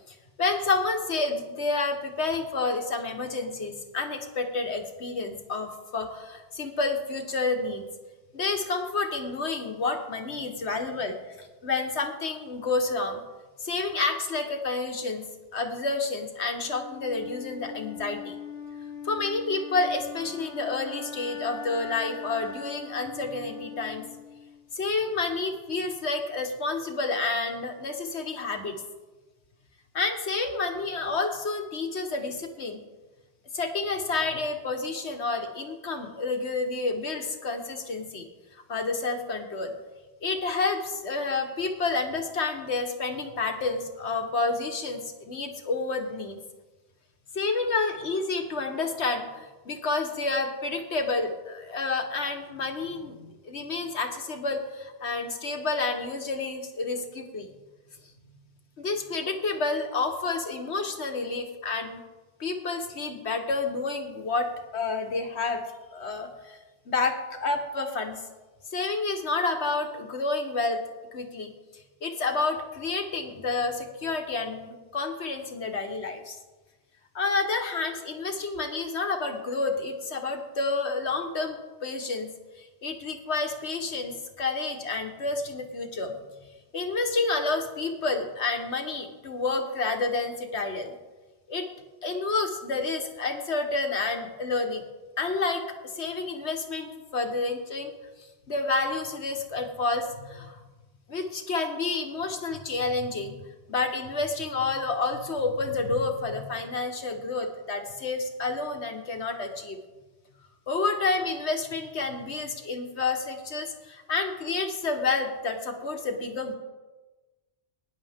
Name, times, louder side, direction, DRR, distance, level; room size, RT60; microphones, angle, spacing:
voice 1, 0.1-7.8 8.3-13.2 13.6-15.3 15.5-18.4 19.0-24.0 24.7-28.8 29.9-32.8 33.5-38.3 38.7-39.7 40.2-46.4 47.3-57.5 58.8-62.0 62.4-65.6 65.9-66.6 66.9-68.2 68.7-70.8 71.1-71.5 72.0-76.4 77.1-82.3 82.6-86.1 86.7-90.9 91.5-91.7 92.0-94.8 95.2-97.9 98.5-100.6 101.1-103.4 103.7-109.8 110.7-116.5, left 3 dB, 85° left, 5 dB, 1.7 m, -29 dB
Wind instrument woodwind instrument, 16.7-24.7, left 6 dB, 70° left, 1.9 m, -41 dB
18.5 x 10.5 x 3.6 m, 1.2 s
omnidirectional pair, 1.1 m